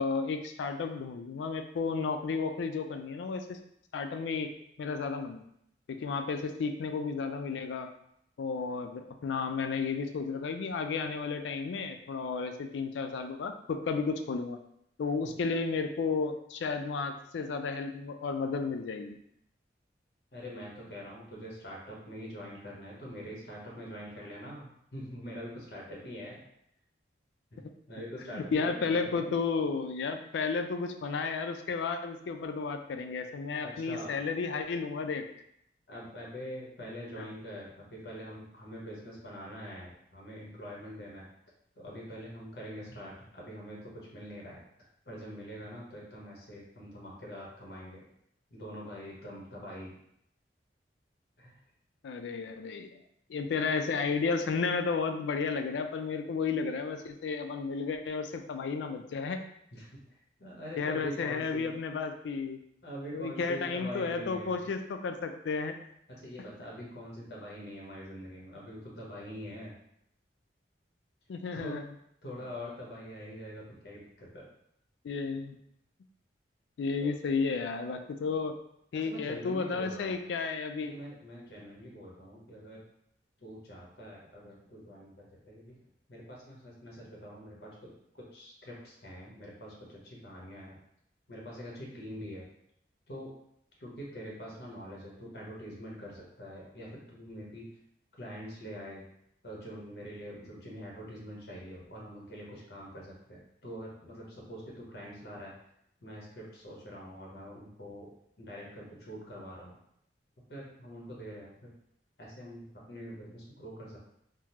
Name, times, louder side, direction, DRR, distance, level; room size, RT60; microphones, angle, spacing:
voice 1, 0.0-3.6 3.9-4.5 4.8-5.4 5.9-7.9 8.4-14.6 15.0-19.2 28.3-35.3 37.2-37.3 52.0-53.0 53.3-59.4 60.8-62.6 63.1-65.7 71.3-71.8 75.0-75.6 76.8-78.5 78.9-80.9, left 4 dB, 85° left, 7 dB, 0.3 m, -33 dB
voice 2, 20.3-26.4 27.5-29.3 33.6-34.2 35.9-41.3 41.7-44.6 45.1-48.0 48.5-50.0 51.4-51.6 59.7-61.7 62.8-64.6 66.2-69.7 71.5-71.8 72.2-74.4 77.0-77.1 78.9-80.2 80.8-82.8 83.4-85.8 86.1-90.8 91.3-92.5 93.1-93.3 93.8-97.7 98.2-99.0 99.4-105.5 106.0-108.1 108.4-109.8 110.5-111.7 112.2-114.0, equal, 60° left, -3 dB, 1.0 m, -44 dB
3.5 x 2.0 x 2.8 m, 0.73 s
head